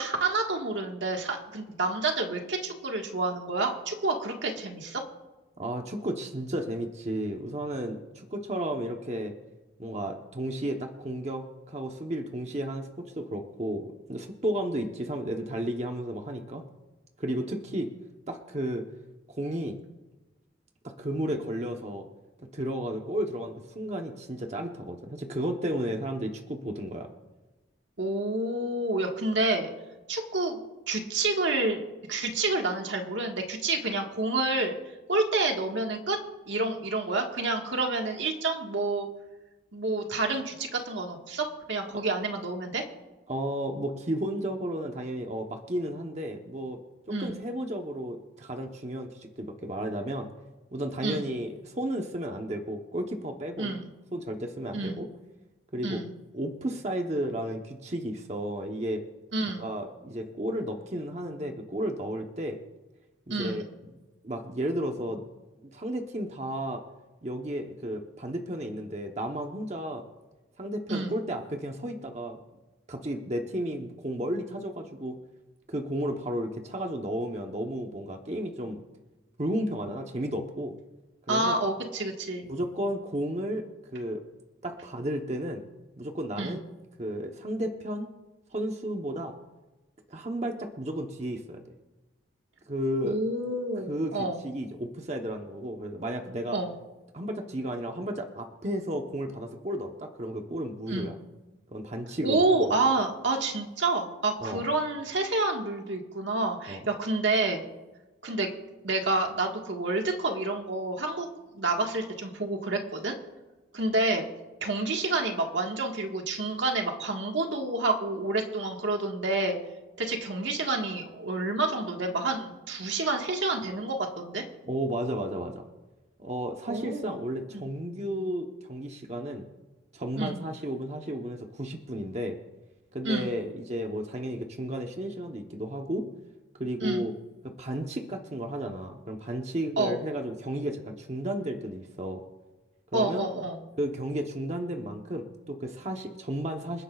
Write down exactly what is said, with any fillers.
하나도 모르는데 사, 남자들 왜 이렇게 축구를 좋아하는 거야? 축구가 그렇게 재밌어? 아, 축구 진짜 재밌지. 우선은 축구처럼 이렇게 뭔가 동시에 딱 공격하고 수비를 동시에 하는 스포츠도 그렇고, 근데 속도감도 있지. 사람 애들 달리기 하면서 막 하니까. 그리고 특히 딱 그 공이 딱 그물에 걸려서 딱 들어가서 골 들어가는 그 순간이 진짜 짜릿하거든. 사실 그것 때문에 사람들이 축구 보던 거야. 오, 야, 근데 축구 규칙을, 규칙을 나는 잘 모르는데 규칙이 그냥 공을 골대에 넣으면은 끝? 이런, 이런 거야? 그냥 그러면은 일 점? 뭐, 뭐 다른 규칙 같은 건 없어? 그냥 거기 안에만 넣으면 돼? 어, 뭐 기본적으로는 당연히 어, 맞기는 한데 뭐 조금 응, 세부적으로 가장 중요한 규칙들 몇 개 말하자면, 우선 응, 당연히 손은 쓰면 안 되고, 골키퍼 빼고는 응, 손 절대 쓰면 안 응, 되고, 그리고 응, 오프사이드라는 규칙이 있어. 이게 응, 뭔가 이제 골을 넣기는 하는데 그 골을 넣을 때 응, 이제 막 예를 들어서 상대 팀 다 여기에 그 반대편에 있는데 나만 혼자 상대편 응. 골대 앞에 그냥 서 있다가 갑자기 내 팀이 공 멀리 타줘가지고 그 공으로 바로 이렇게 차가지고 넣으면 너무 뭔가 게임이 좀 불공평하잖아. 재미도 없고. 아, 그래서 어, 그치, 그치. 무조건 공을 그 딱 받을 때는 무조건 응. 나는 그 상대편 선수보다 한 발짝 무조건 뒤에 있어야 돼. 그, 오, 그 규칙이 어, 이제 오프사이드라는 거고, 그래서 만약 내가 어, 한 발짝 뒤가 아니라 한 발짝 앞에서 공을 받아서 골을 넣었다? 그러면 그 골은 무효야. 응. 그건 반칙으로 오, 인정돼. 아, 아, 진짜? 아, 어, 그런 세세한 룰도 있구나. 야, 어, 근데, 근데 내가, 나도 그 월드컵 이런 거 한국 나갔을 때 좀 보고 그랬거든? 근데 경기 시간이 막 완전 길고 중간에 막 광고도 하고 오랫동안 그러던데 대체 경기 시간이 얼마 정도 돼? 막 한 두 시간, 세 시간 되는 것 같던데? 어, 맞아, 맞아, 맞아. 어, 사실상 오, 원래 응, 정규 경기 시간은 전반 응, 사십오 분, 사십오 분에서 구십 분인데, 근데 응, 이제 뭐 당연히 그 중간에 쉬는 시간도 있기도 하고, 응, 그리고 그 반칙 같은 걸 하잖아. 그럼 어, 반칙을 어, 해가지고 경기가 잠깐 중단될 때도 있어. 어, 그러면 어. 그 경기가 중단된 만큼 또 그 사십 전반 사십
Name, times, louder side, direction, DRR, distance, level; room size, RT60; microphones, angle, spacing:
voice 1, 0.0-5.0 28.0-29.7 30.1-30.6 30.9-31.8 32.1-34.7 35.1-36.2 36.5-39.1 39.7-42.8 47.1-47.3 51.0-51.3 53.6-53.9 54.7-55.0 55.8-56.1 59.3-59.7 63.3-63.7 70.9-71.2 81.3-82.5 86.4-86.6 93.0-94.4 96.5-96.7 100.9-101.1 102.2-107.6 108.2-108.5 108.8-111.3 111.5-113.1 113.7-114.3 114.6-119.6 120.0-124.4 126.7-127.2 127.5-127.6 130.2-130.4 133.0-133.3 136.8-137.1 139.8-140.0 142.9-143.6, right 2 dB, 80° right, 2 dB, 1.6 m, -28 dB
voice 2, 5.6-9.3 9.8-16.6 17.2-17.9 18.3-18.8 19.3-19.8 20.8-22.1 22.5-27.1 41.9-42.0 43.3-46.8 47.1-50.3 50.7-53.8 54.1-55.1 55.7-56.0 56.3-59.0 59.6-62.6 63.3-63.6 64.2-65.2 65.6-66.8 67.2-70.0 70.6-72.4 72.9-75.2 75.7-78.8 79.4-80.8 81.2-81.6 82.5-83.7 83.9-84.2 84.6-85.6 86.0-86.6 87.0-88.1 88.5-89.4 90.1-91.6 92.7-93.2 93.8-94.2 94.4-96.6 97.1-101.1 101.7-102.4 104.4-104.7 106.7-106.8 124.6-125.7 126.2-129.5 129.9-132.4 132.9-136.0 136.6-137.1 137.4-142.2 142.9-143.2 143.8-146.8, right 1 dB, 35° right, 3 dB, 1.0 m, -33 dB
28.0 x 9.9 x 2.4 m, 1.1 s
head